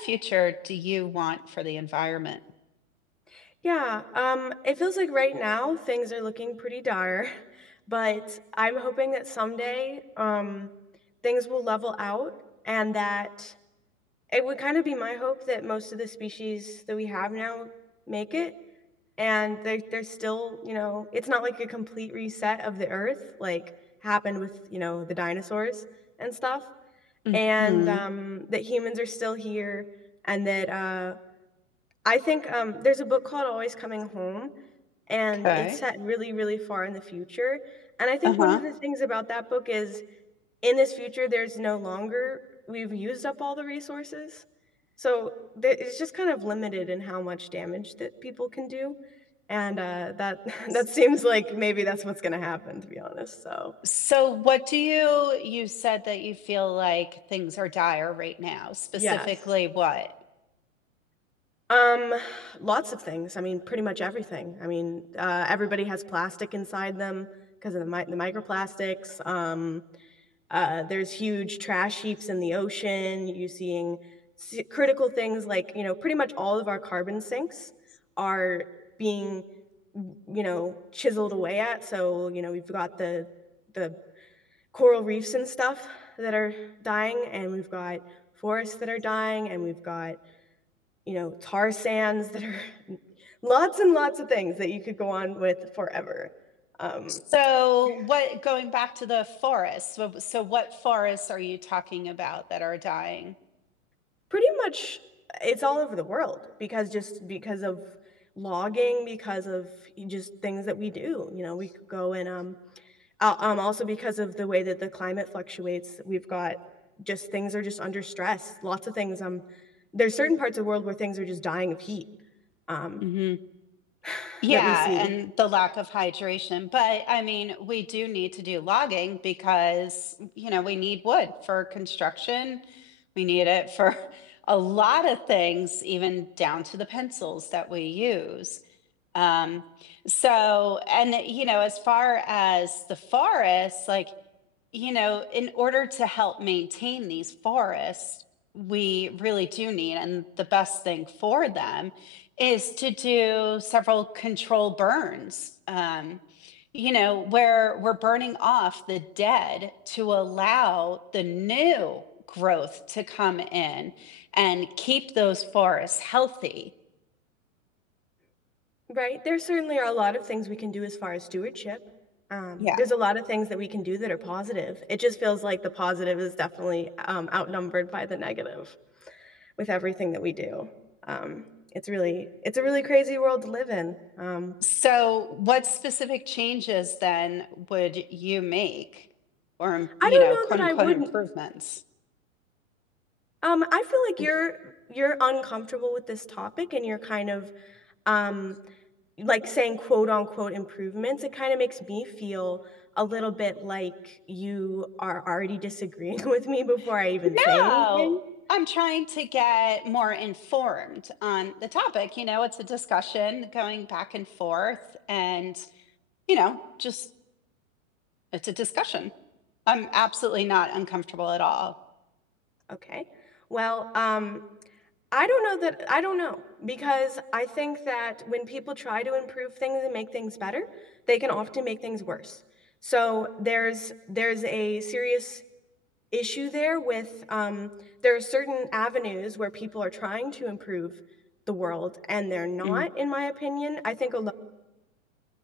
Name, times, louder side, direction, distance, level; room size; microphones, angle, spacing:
voice 1, 0.0-2.4 27.2-28.0 35.4-35.8 38.2-38.6 53.8-60.1 97.1-103.3 123.0-123.4 124.4-129.9 130.2-132.6 133.2-134.0 134.5-138.5 139.1-144.0 144.7-148.0 148.5-156.2 156.4-162.0 162.3-166.7 172.6-172.8 184.6-189.0 189.6-191.8 207.2-208.1 208.5-214.8 215.1-215.7 216.3-217.0 218.4-219.1 219.7-221.7 242.6-242.9, left 11 dB, 50° left, 0.9 m, -26 dB
voice 2, 3.3-10.7 11.2-12.3 12.6-13.5 14.3-17.7 18.1-18.5 19.2-23.6 24.0-25.8 26.2-26.6 27.3-29.8 30.3-31.2 32.0-34.5 35.1-37.6 38.0-40.0 40.6-42.4 42.7-44.4 45.0-45.3 45.6-48.9 49.5-53.7 58.9-59.3 61.7-67.3 67.6-69.8 70.5-74.0 74.4-77.7 78.2-78.6 79.0-79.4 79.9-83.3 83.7-83.9 84.7-88.0 88.4-90.2 91.1-96.3 96.8-97.2 104.3-105.0 105.4-107.8 108.4-109.7 110.0-112.5 113.2-116.6 117.1-119.4 119.9-122.0 122.7-123.0 124.0-125.1 168.9-171.8 172.3-178.7 179.1-180.7 181.1-181.5 181.8-184.5 190.0-191.1 193.4-197.7 198.1-198.6 199.2-202.6 203.0-208.2 222.9-223.0 223.5-224.4 225.1-230.7 231.1-232.4 232.8-235.4 236.1-237.7 238.0-240.9 241.5-244.3, left 2 dB, ahead, 1.0 m, -28 dB
27.0 x 22.0 x 9.3 m
hypercardioid pair, 135°, 41 cm